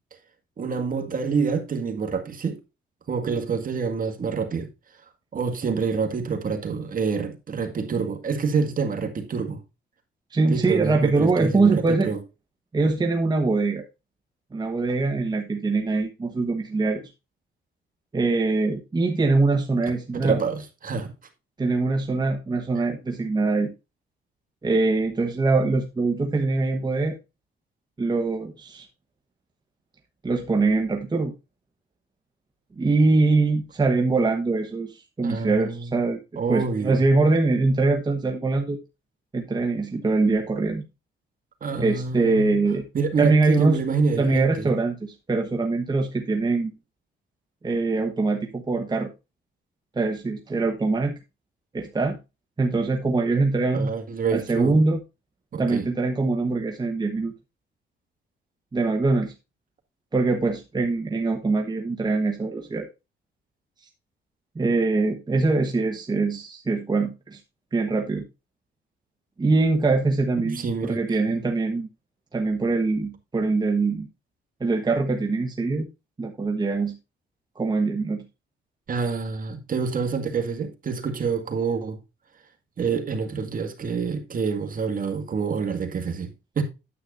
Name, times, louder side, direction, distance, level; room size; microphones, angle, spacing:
voice 1, 0.6-2.6 3.1-4.7 5.3-9.6 10.4-12.2 20.1-21.1 35.2-35.9 36.4-37.0 41.6-42.6 42.9-44.7 53.7-54.7 55.5-55.9 70.4-71.4 78.9-82.0 82.8-86.3 86.6-86.7, right 5 dB, 45° right, 1.9 m, -27 dB
voice 2, 10.3-12.1 12.7-13.9 14.5-17.0 18.1-20.4 21.6-23.7 24.6-27.2 28.0-28.9 30.2-31.3 32.8-36.2 36.5-38.8 39.3-40.8 41.8-42.8 43.2-43.8 44.2-46.7 47.6-49.1 50.0-51.1 51.7-52.2 52.6-53.9 54.3-55.0 55.6-57.3 58.7-59.3 60.1-62.9 64.5-67.4 67.7-68.2 69.4-71.9 72.3-74.1 74.6-75.9 76.2-76.9 77.6-78.2, right 3 dB, 20° right, 1.1 m, -23 dB
9.6 x 8.1 x 2.5 m
cardioid pair, 90°, 20 cm